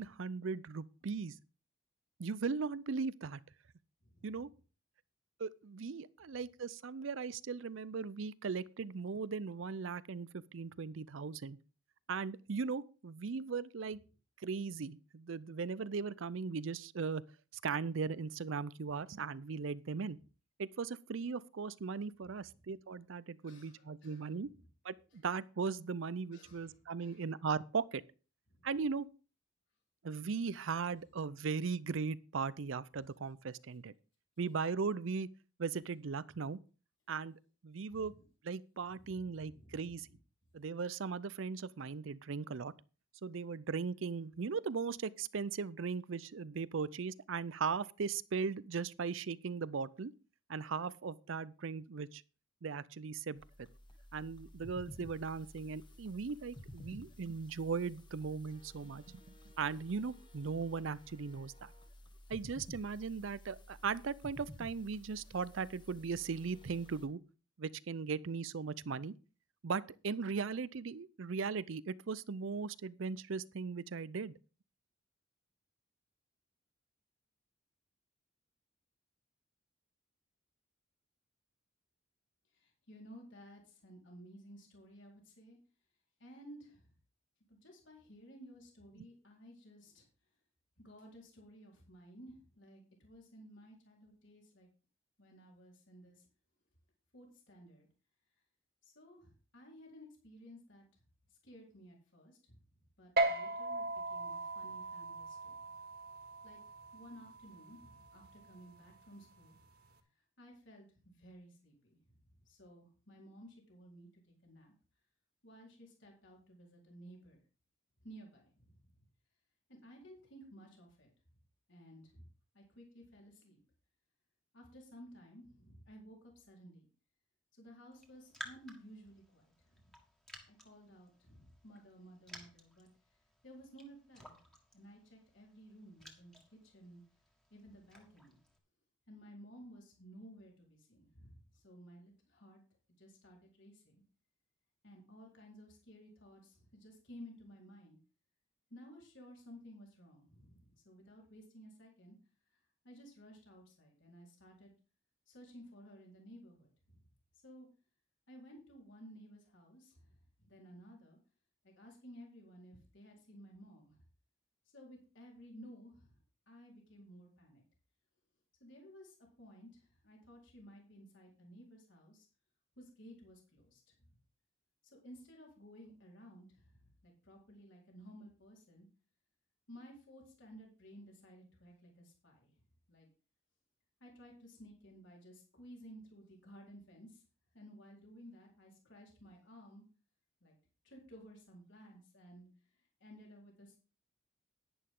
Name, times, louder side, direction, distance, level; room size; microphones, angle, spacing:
voice 1, 0.0-1.3 2.2-3.4 4.2-4.5 5.4-11.6 12.1-14.0 14.4-17.2 17.6-20.2 20.6-24.5 24.8-28.0 28.6-29.1 30.0-33.9 34.4-35.3 35.6-36.6 37.1-38.1 38.4-40.1 40.5-42.7 43.2-50.1 50.5-52.2 52.6-53.7 54.1-59.2 59.6-61.7 62.3-67.2 67.6-69.1 69.6-74.3, right 5 dB, 70° right, 0.5 m, -38 dB
voice 2, 23.4-24.7 25.1-25.2 26.3-27.3 28.5-28.7 37.9-38.2 38.9-40.2 82.5-85.6 86.2-87.0 87.5-90.1 90.8-94.7 95.2-96.3 97.1-97.9 98.8-100.8 101.3-102.6 103.0-105.6 106.2-106.6 106.9-109.6 110.1-114.7 115.4-117.4 118.0-118.9 119.7-121.1 121.7-122.3 122.5-123.6 124.5-126.9 127.5-130.0 130.5-132.9 133.4-137.0 137.5-138.4 139.1-142.6 143.0-144.0 144.8-148.0 148.7-152.2 152.5-154.7 155.3-157.0 157.4-157.7 158.3-160.2 160.5-161.2 161.6-164.0 164.7-166.2 166.5-167.6 168.6-172.3 172.8-174.2 174.8-178.9 179.7-182.5 182.9-183.1 184.0-187.2 187.5-189.8 190.4-190.5 190.8-193.8, equal, 65° left, 4.2 m, -56 dB
sound 1, 53.4-67.1, equal, 20° left, 1.2 m, -54 dB
sound 2, 103.2-110.0, right 2 dB, 50° right, 1.9 m, -39 dB
Raindrop, 127.9-138.6, equal, ahead, 1.7 m, -56 dB
11.0 x 10.5 x 3.8 m
head